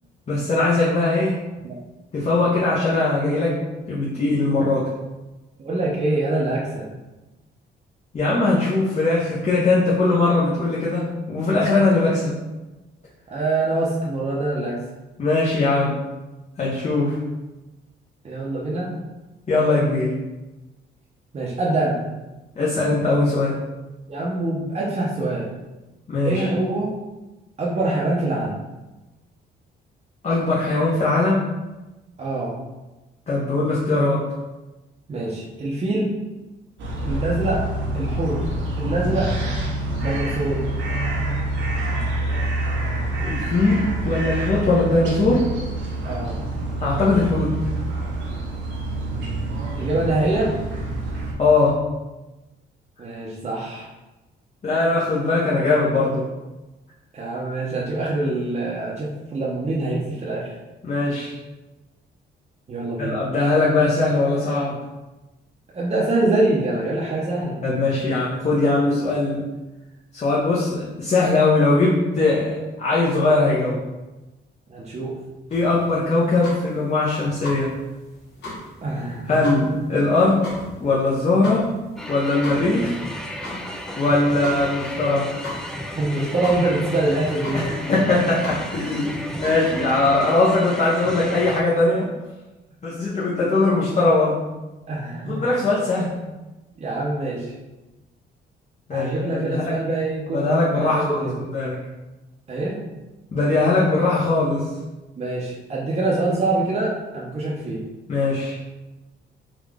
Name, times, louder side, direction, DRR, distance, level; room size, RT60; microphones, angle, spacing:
voice 1, 0.3-1.4 2.1-3.6 3.9-4.9 8.1-12.4 15.2-16.0 16.6-17.2 19.5-20.1 22.6-23.6 26.1-26.5 30.2-31.5 33.3-34.2 43.2-45.5 46.8-47.6 51.4-51.8 54.6-56.3 60.8-61.3 63.0-64.8 67.6-69.4 70.1-73.8 75.5-77.7 79.3-81.7 82.1-82.9 84.0-85.3 87.5-89.1 89.4-92.1 92.8-94.4 95.2-96.1 98.9-99.8 100.3-101.8 103.3-104.7 108.1-108.5, left 2 dB, 35° left, -7 dB, 0.8 m, -20 dB
voice 2, 5.6-6.9 13.3-14.8 18.2-18.9 21.3-22.0 24.1-25.5 26.2-26.9 27.6-28.6 32.2-32.6 35.1-36.1 37.0-37.6 37.9-38.4 38.8-39.3 39.9-40.6 46.0-46.4 49.8-50.5 53.0-53.9 57.1-60.5 62.7-63.2 65.7-67.6 74.7-75.2 78.8-79.6 86.0-87.7 90.0-90.1 94.9-95.4 96.8-97.5 98.9-101.3 102.5-102.8 105.2-107.8, right 2 dB, 35° right, -6 dB, 0.8 m, -24 dB
sound 1, 36.8-51.3, right 1 dB, 70° right, 0.9 m, -27 dB
sound 2, 75.5-89.8, left 1 dB, 60° left, 1.3 m, -38 dB
sound 3, 82.0-91.6, equal, 5° left, 0.4 m, -33 dB
3.6 x 2.4 x 3.3 m, 1.1 s
cardioid pair, 90°, 20 cm